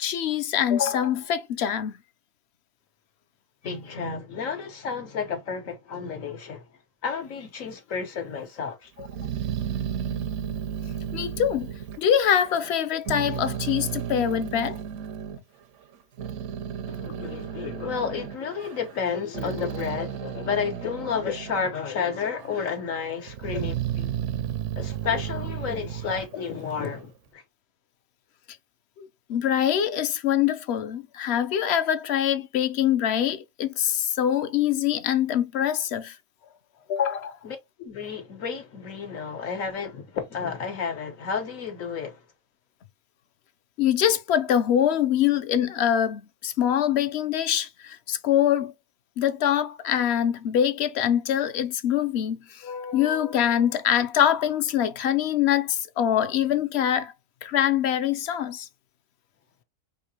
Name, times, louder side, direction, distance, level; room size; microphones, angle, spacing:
voice 1, 0.0-1.9 9.0-9.1 11.1-11.7 12.0-14.8 29.0-36.2 36.9-37.4 43.8-48.7 49.2-57.1 57.4-58.7, left 10 dB, 65° left, 0.8 m, -24 dB
voice 2, 3.6-6.6 7.0-8.9 16.9-24.2 24.8-27.4 37.4-42.2, left 6 dB, 85° left, 1.6 m, -31 dB
Growling, 9.0-12.8 13.1-15.4 15.9-21.8 22.1-22.8 23.3-27.0, right 9 dB, 70° right, 0.9 m, -33 dB
5.4 x 2.9 x 2.8 m
omnidirectional pair, 1.3 m